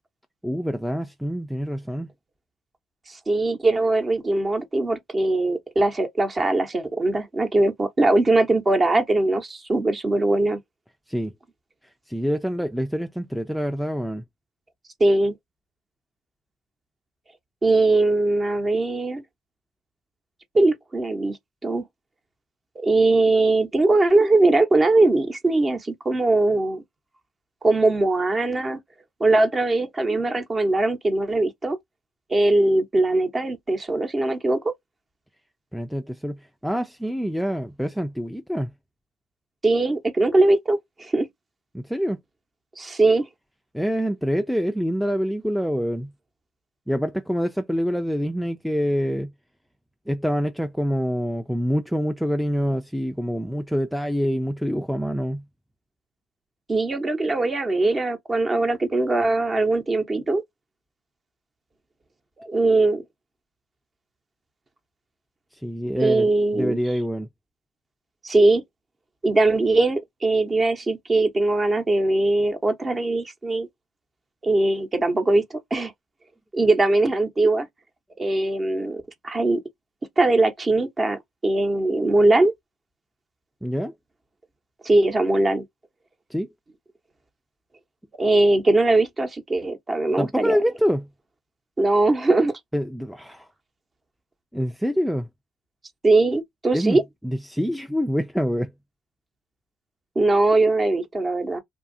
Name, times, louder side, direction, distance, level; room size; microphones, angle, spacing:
voice 1, 0.4-2.1 11.1-11.3 11.8-14.2 35.7-38.7 41.7-42.2 43.7-46.1 46.9-49.3 50.1-55.4 65.5-67.3 83.6-83.9 86.3-86.5 90.2-91.1 92.7-93.5 94.5-95.3 96.7-98.7, equal, ahead, 0.3 m, -26 dB
voice 2, 3.1-10.6 15.0-15.3 17.6-19.2 20.5-21.4 21.6-21.9 22.8-26.8 27.6-28.8 29.2-31.8 32.3-34.6 39.6-41.3 42.8-43.3 56.7-60.4 62.4-63.0 66.0-66.8 68.2-68.6 69.2-73.7 74.4-75.9 76.5-77.7 78.2-79.6 80.2-82.5 84.8-85.6 88.2-90.6 91.8-92.5 96.0-97.0 100.2-101.6, right 2 dB, 25° right, 0.8 m, -21 dB
2.6 x 2.3 x 2.6 m
supercardioid pair, 75°, 0 cm